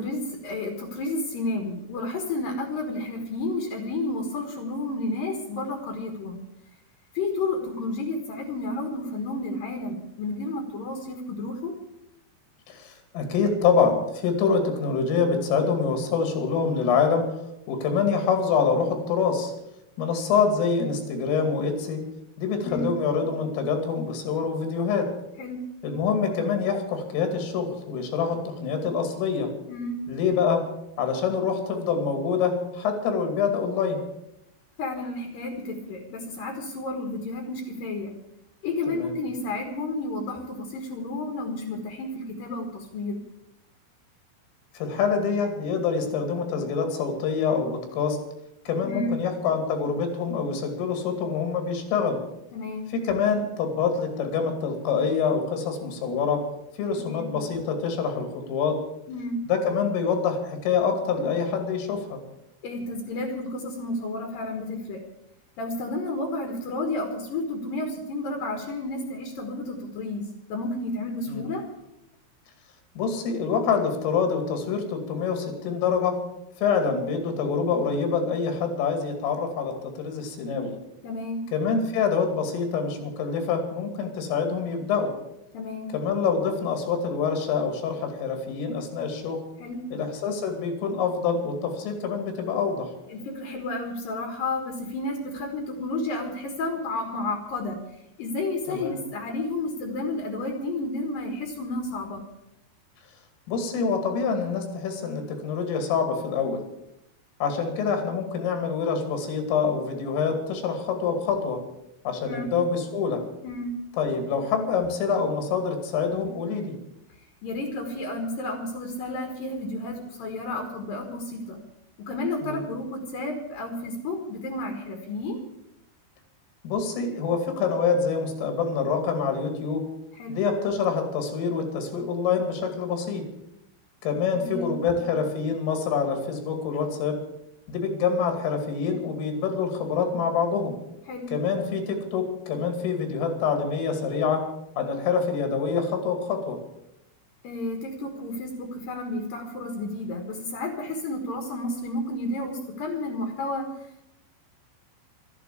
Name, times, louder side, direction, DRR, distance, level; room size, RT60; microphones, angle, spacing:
voice 1, 0.0-6.4 7.1-11.7 22.6-22.9 25.4-25.6 29.7-30.0 34.8-38.1 38.6-43.2 48.8-49.2 52.5-52.8 57.0-57.3 59.1-59.4 62.6-65.0 65.6-71.6 81.0-81.4 85.5-85.9 89.6-89.8 93.1-97.8 98.2-102.2 112.2-112.5 113.4-113.7 117.4-121.6 122.0-125.4 130.1-130.4 134.3-134.7 141.1-141.3 147.4-153.7, left 2 dB, 60° left, 4 dB, 2.8 m, -31 dB
voice 2, 12.7-17.3 17.7-19.5 20.0-22.0 22.4-25.1 25.8-29.5 30.1-30.6 31.0-34.0 38.9-39.2 44.7-48.2 48.7-52.2 52.9-56.4 56.8-58.8 59.5-62.2 71.3-71.4 73.0-76.2 76.6-80.7 81.5-85.1 85.9-89.4 89.9-92.9 98.7-99.0 103.5-106.6 107.4-111.6 112.0-113.3 114.0-116.7 122.4-122.6 126.6-129.8 130.3-133.2 134.0-137.2 137.7-140.7 141.3-144.4 144.8-146.6, left 5 dB, 85° left, 5 dB, 5.0 m, -26 dB
13.5 x 11.0 x 8.3 m, 0.86 s
omnidirectional pair, 5.7 m